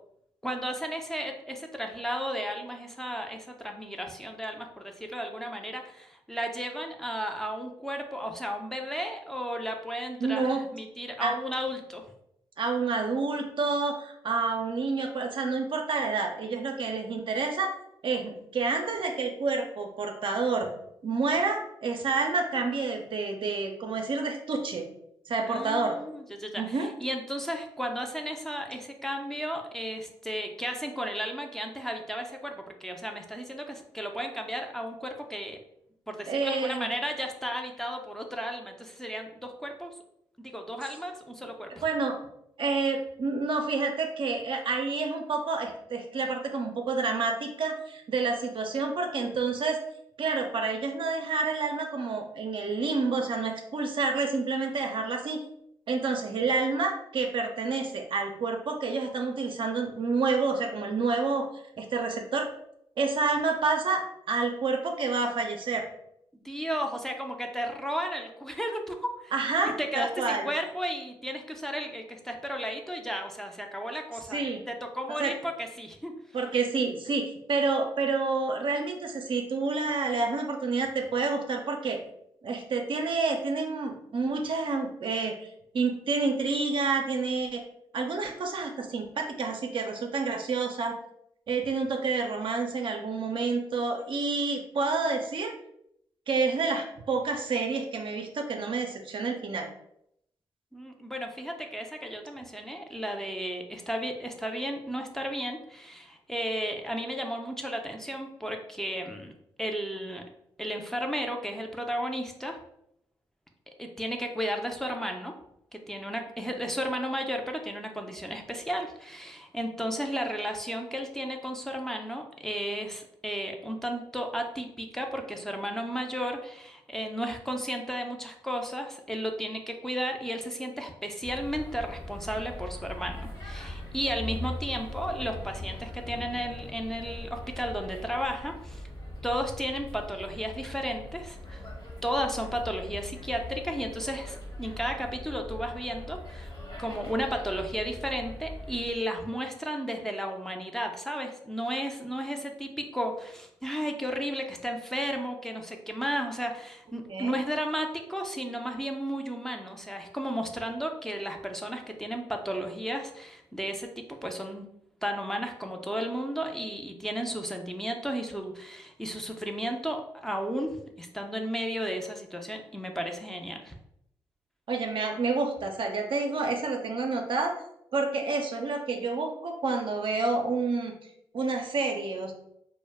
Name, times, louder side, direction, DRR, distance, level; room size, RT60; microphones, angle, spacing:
voice 1, 0.4-12.0 25.5-35.6 36.1-39.9 40.4-41.8 66.3-69.3 69.6-76.1 100.7-109.3 109.6-110.2 110.6-112.6 113.8-115.3 115.7-138.8 139.2-141.6 142.0-146.5 146.8-164.7 165.0-173.8, equal, 5° left, 2 dB, 0.5 m, -34 dB
voice 2, 10.2-10.6 11.2-11.3 12.6-17.7 18.0-20.7 21.0-24.9 25.3-26.0 26.6-26.9 36.3-36.9 41.4-41.5 41.8-42.2 42.6-49.8 50.2-55.4 55.9-61.5 61.8-62.5 63.0-65.8 69.3-70.5 74.3-74.6 75.2-75.3 76.3-82.0 82.4-85.5 85.7-87.6 87.9-91.0 91.5-95.5 96.3-99.7 157.1-157.4 174.7-177.5 177.9-180.9 181.3-182.3, right 4 dB, 55° right, 3 dB, 0.4 m, -29 dB
sound 1, 131.2-148.9, left 1 dB, 45° left, 1.2 m, -41 dB
2.1 x 2.1 x 3.4 m, 0.75 s
supercardioid pair, 45°, 10 cm